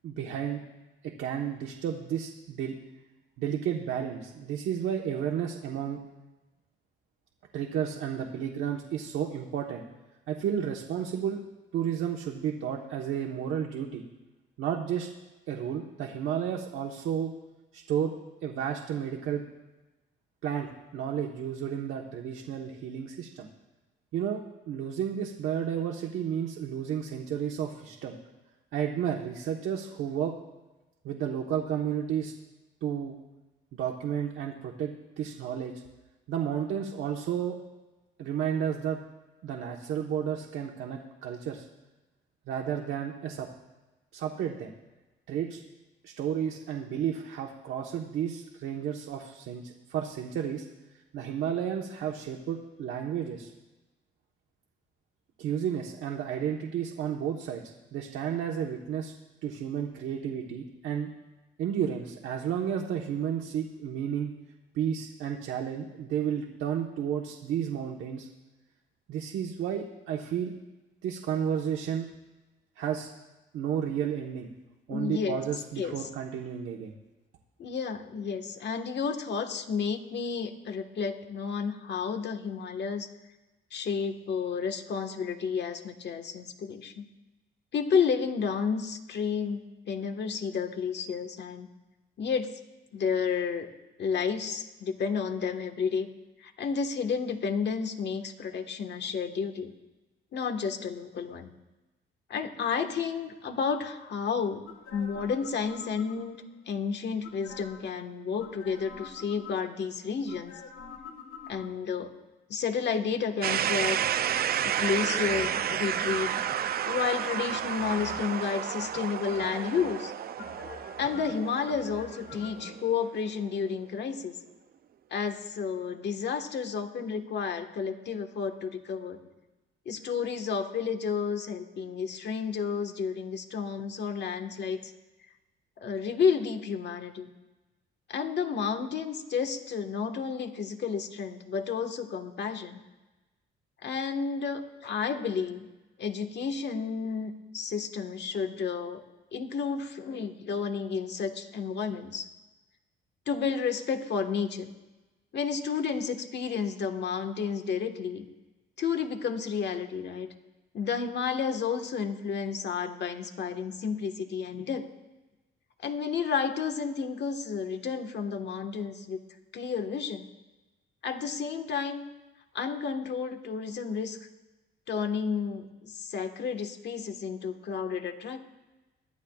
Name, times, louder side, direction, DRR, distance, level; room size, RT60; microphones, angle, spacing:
voice 1, 0.0-0.6 1.0-2.8 3.4-6.0 7.5-9.8 10.3-11.4 11.7-14.0 14.6-15.1 15.5-17.3 17.7-18.1 18.4-19.4 20.4-20.7 20.9-23.5 24.1-24.4 24.7-28.2 28.7-30.3 31.0-32.3 32.8-33.2 33.7-35.7 36.3-37.6 38.2-39.0 39.4-41.7 42.5-43.5 44.1-44.7 45.3-45.6 46.0-50.7 51.1-53.5 55.4-59.1 59.4-61.1 61.6-64.3 64.7-68.3 69.1-70.5 71.0-72.1 72.8-73.1 73.5-74.5 74.9-77.0, right 8 dB, 85° right, 1 dB, 1.2 m, -32 dB
voice 2, 74.9-75.4 75.8-76.1 77.6-83.1 83.7-87.0 87.7-91.7 92.2-92.5 92.9-93.7 94.0-96.1 96.4-99.7 100.3-101.5 102.3-104.6 104.9-106.4 106.7-110.5 111.5-112.1 112.5-114.1 114.6-116.3 116.9-120.1 121.0-124.3 125.1-129.2 129.8-134.9 135.8-137.3 138.1-142.8 143.8-145.7 146.0-149.0 149.3-152.3 153.3-154.7 155.3-158.2 158.8-160.3 160.7-164.9 165.8-169.2 169.5-170.3 171.0-172.0 172.5-174.2 174.9-178.4, left 6 dB, 60° left, 6 dB, 1.5 m, -31 dB
sound 1, 104.6-106.5 107.2-107.9 108.4-109.8 110.3-112.0 114.8-116.9 117.5-118.4 118.8-119.9 120.4-122.7 123.0-123.1, left 6 dB, 75° left, 2.0 m, -46 dB
sound 2, 113.4-123.3, right 10 dB, 50° right, 0.4 m, -31 dB
22.0 x 11.5 x 2.4 m, 1.1 s
cardioid pair, 90°, 20 cm